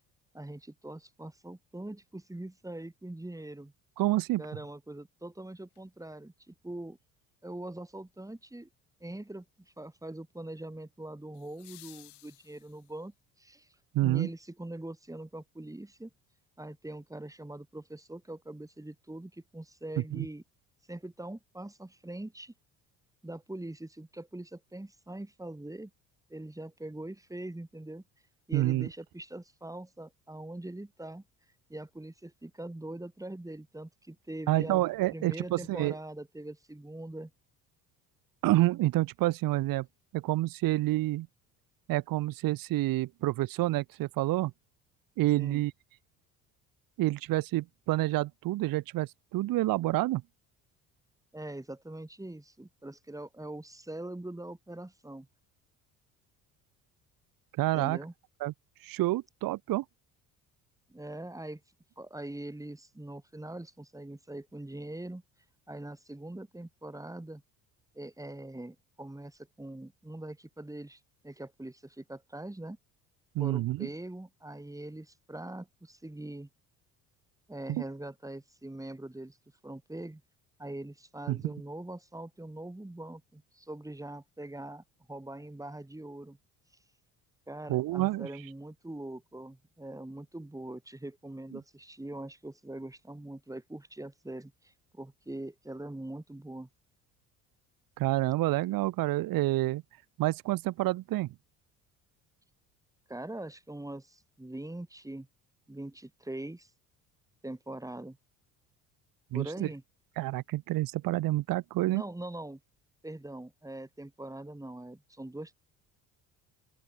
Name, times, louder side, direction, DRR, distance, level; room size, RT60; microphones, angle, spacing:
voice 1, 0.3-3.7 4.4-7.0 7.4-8.7 9.0-9.5 9.8-13.7 14.0-16.1 16.6-20.4 20.9-22.5 23.2-25.9 26.3-28.0 28.5-31.2 31.7-34.8 35.1-37.3 45.4-45.6 51.3-55.3 57.7-58.1 60.9-61.6 62.0-65.2 65.7-67.4 67.9-72.8 73.4-76.5 77.5-79.4 79.6-80.2 80.6-86.4 87.5-96.7 103.1-105.3 105.7-106.7 107.4-108.2 109.3-109.8 111.9-112.6 113.0-115.5, right 1 dB, 10° right, 2.9 m, -42 dB
voice 2, 4.0-4.4 13.9-14.3 20.1-20.3 28.5-28.9 34.5-35.9 38.4-39.9 40.1-41.3 41.9-44.5 45.2-45.7 47.0-50.2 57.6-58.0 58.4-58.5 58.8-59.8 73.3-73.9 77.7-77.8 81.3-81.4 87.7-88.3 98.0-99.8 100.2-101.3 109.3-109.7 110.2-112.0, right 17 dB, 55° right, 0.8 m, -28 dB
sound 1, 5.7-5.8 11.3-13.1 15.3-15.4, left 17 dB, 70° left, 6.9 m, -55 dB
open air
hypercardioid pair, 65°, 42 cm